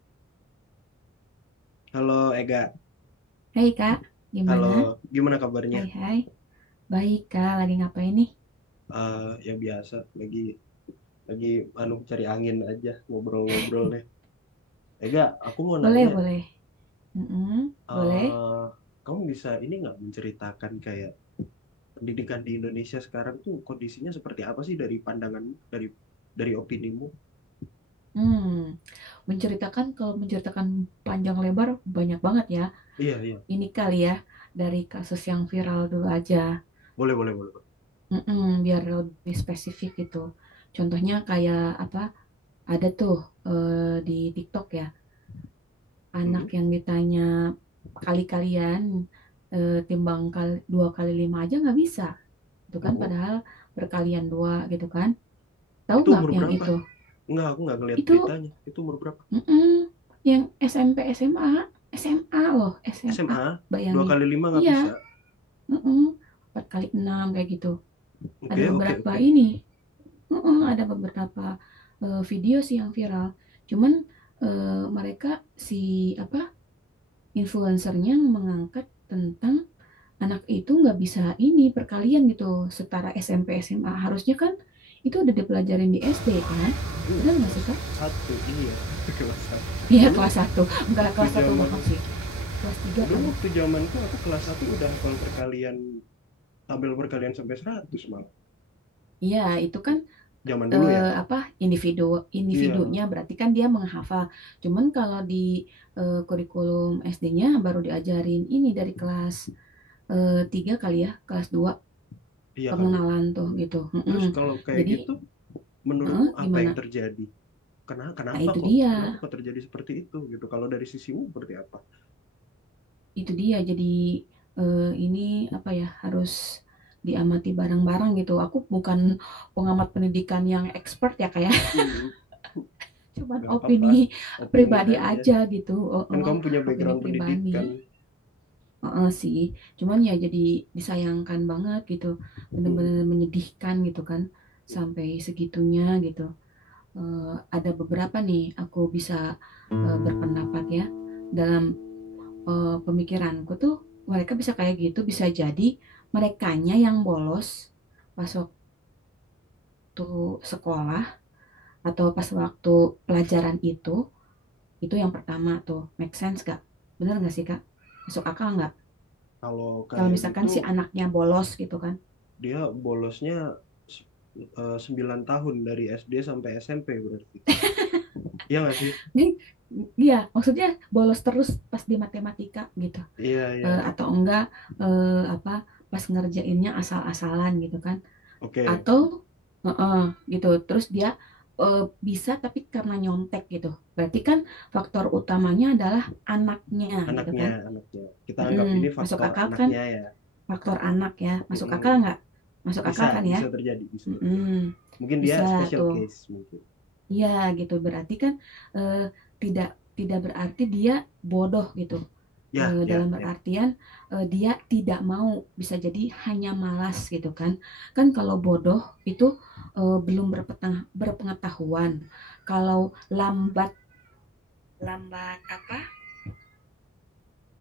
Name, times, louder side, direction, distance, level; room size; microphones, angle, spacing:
voice 1, 1.9-2.7 4.5-5.9 8.9-10.5 11.3-14.0 15.0-16.2 17.9-18.7 19.1-21.1 22.0-25.9 26.4-27.1 33.0-33.4 37.0-37.5 45.3-45.4 46.2-46.5 52.8-53.1 56.1-56.7 57.3-58.5 58.8-59.1 63.1-63.6 63.9-65.0 68.2-69.2 87.1-87.6 88.0-89.6 90.0-90.3 91.0-91.9 93.0-96.0 96.7-98.3 99.9-100.0 100.4-101.2 102.5-103.0 109.0-109.1 112.6-113.0 113.4-113.6 114.1-115.2 115.8-117.3 117.9-121.6 131.7-132.1 132.5-132.7 133.4-134.0 134.4-135.3 136.1-137.8 142.6-143.0 144.7-144.8 169.4-170.7 172.4-173.6 173.9-174.0 174.4-177.2 178.2-178.3 178.5-179.0 183.2-183.9 188.4-189.1 197.1-200.1 201.5-202.1 202.8-204.0 205.0-206.6 211.9-212.0 212.5-213.3, left 4 dB, 60° left, 0.5 m, -28 dB
voice 2, 3.5-4.0 4.3-4.8 5.7-6.2 6.9-8.3 13.5-13.7 15.8-16.4 17.1-18.3 28.1-32.7 33.5-34.2 34.5-36.6 38.1-40.3 40.7-42.1 42.7-44.9 46.1-47.5 48.1-49.0 49.5-52.1 52.8-53.4 53.8-55.1 55.9-56.8 58.1-58.3 59.3-59.9 60.2-61.6 61.9-63.4 63.7-64.1 64.5-64.9 65.7-66.1 66.7-67.8 68.5-69.6 70.3-71.5 72.0-73.3 73.7-74.0 74.4-76.5 77.3-78.8 79.1-79.6 80.2-84.6 85.1-86.7 87.2-87.8 89.9-92.0 92.6-93.2 99.2-100.0 100.7-105.6 106.0-109.4 110.1-111.7 112.7-114.3 114.7-115.0 116.0-116.7 118.3-119.2 123.2-124.2 124.6-126.6 127.0-132.0 133.2-136.4 136.8-137.7 138.8-139.5 139.8-142.1 142.6-144.3 144.7-146.3 146.9-149.3 149.8-150.9 151.3-151.7 152.5-153.8 154.1-155.7 156.1-157.6 158.2-158.4 160.0-161.1 162.0-164.0 164.9-166.6 167.0-167.6 168.0-168.7 170.0-171.5 171.8-172.0 177.5-178.0 178.7-179.3 179.7-183.0 183.6-185.6 185.9-188.0 188.7-189.1 189.6-191.1 191.6-192.4 192.7-193.3 193.5-197.5 198.5-198.9 199.4-199.7 200.5-202.1 202.6-203.4 204.1-204.7 205.4-206.0 207.1-209.1 209.4-209.7 210.0-212.0 212.6-218.9 219.2-223.7 224.8-226.3, right 2 dB, 45° right, 0.8 m, -24 dB
sound 1, 86.0-95.4, right 2 dB, 90° right, 0.7 m, -31 dB
Guitar, 149.7-154.5, left 3 dB, ahead, 0.7 m, -33 dB
2.4 x 2.1 x 3.0 m
head